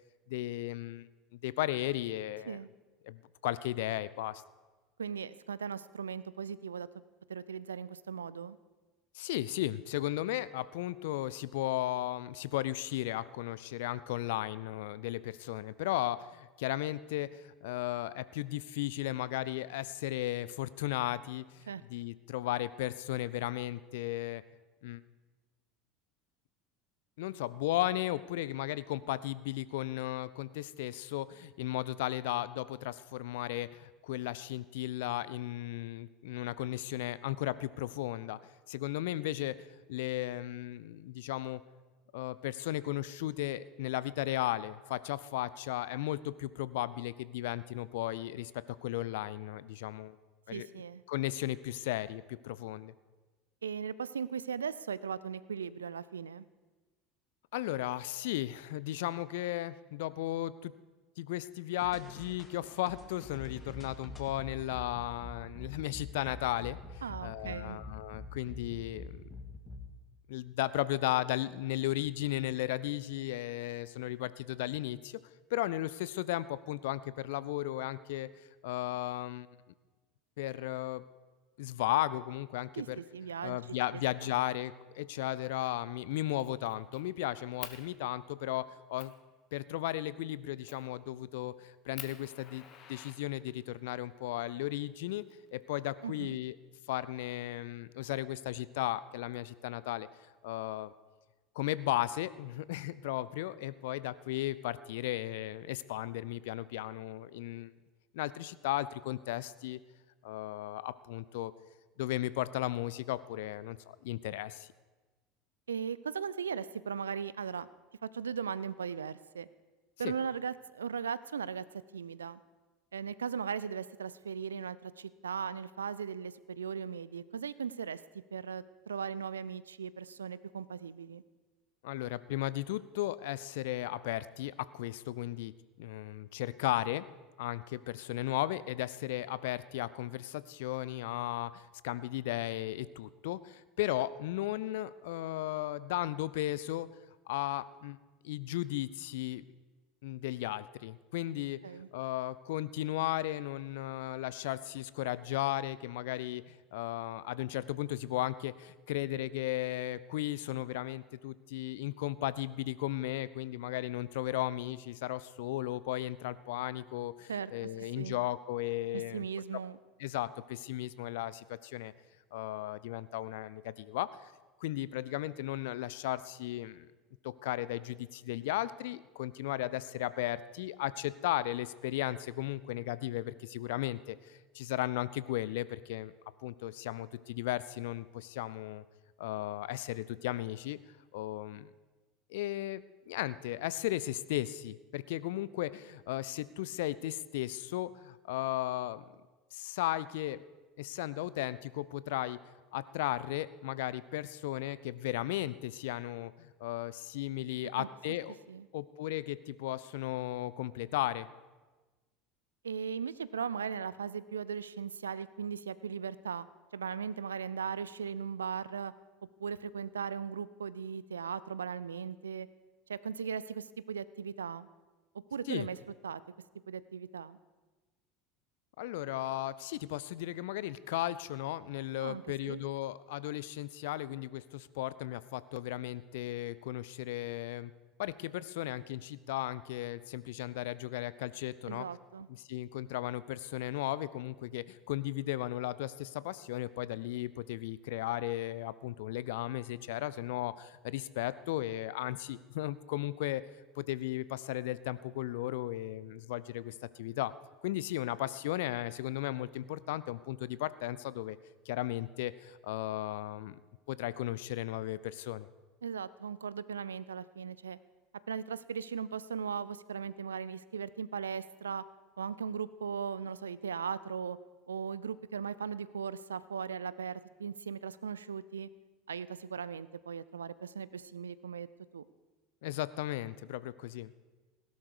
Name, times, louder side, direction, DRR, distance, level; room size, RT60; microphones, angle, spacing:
voice 1, 0.3-2.6 3.0-4.4 9.1-24.4 24.8-25.0 27.2-38.4 38.7-41.6 42.1-48.5 48.8-50.2 50.5-50.7 51.1-52.9 57.5-60.7 61.2-69.2 70.3-75.2 75.5-78.3 78.6-79.5 80.4-81.0 81.6-83.0 83.4-89.1 89.5-92.6 92.9-95.2 95.5-96.6 96.9-100.1 100.4-100.9 101.6-107.7 108.1-109.8 110.2-111.5 112.0-114.7 120.0-120.1 131.8-135.5 135.8-137.0 137.4-146.9 147.3-148.0 148.2-149.4 150.0-151.6 151.9-169.2 170.0-171.9 172.3-174.1 174.6-176.9 177.2-186.1 186.4-188.8 189.2-190.8 191.1-191.7 192.3-199.0 199.5-200.4 200.8-202.4 202.7-208.4 208.7-211.3 225.5-225.7 228.8-237.7 238.0-241.9 242.4-253.4 253.8-257.3 257.6-261.4 261.7-263.6 263.9-265.5 282.6-284.1, left 15 dB, 65° left, 18 dB, 0.4 m, -35 dB
voice 2, 5.0-6.9 7.3-8.6 21.7-21.8 50.5-51.0 53.6-56.5 67.0-67.8 82.8-83.6 83.9-84.3 96.0-96.4 115.7-117.7 118.0-119.5 120.0-121.6 121.9-122.4 122.9-128.0 128.3-131.2 151.6-151.9 167.3-167.5 167.8-168.2 168.9-169.8 207.8-207.9 208.5-208.7 212.6-216.5 216.7-218.9 219.4-222.5 222.9-224.7 225.3-225.8 226.0-226.2 226.7-227.4 232.0-232.6 241.7-242.3 265.8-267.8 268.3-271.8 272.2-274.4 274.7-278.7 279.1-281.7 281.9-282.0, right 7 dB, 75° right, 19 dB, 0.3 m, -38 dB
sound 1, 61.8-69.8, left 3 dB, 25° left, 2.0 m, -46 dB
Fire, 85.4-85.7 86.1-87.0 87.6-87.8 88.4-88.5 89.0-89.2 90.7-90.9 91.4-91.5 91.9-93.7 94.8-95.7, left 10 dB, 40° left, 1.1 m, -48 dB
16.5 x 11.5 x 4.7 m, 1.2 s
figure-of-eight pair, 70°, 0 cm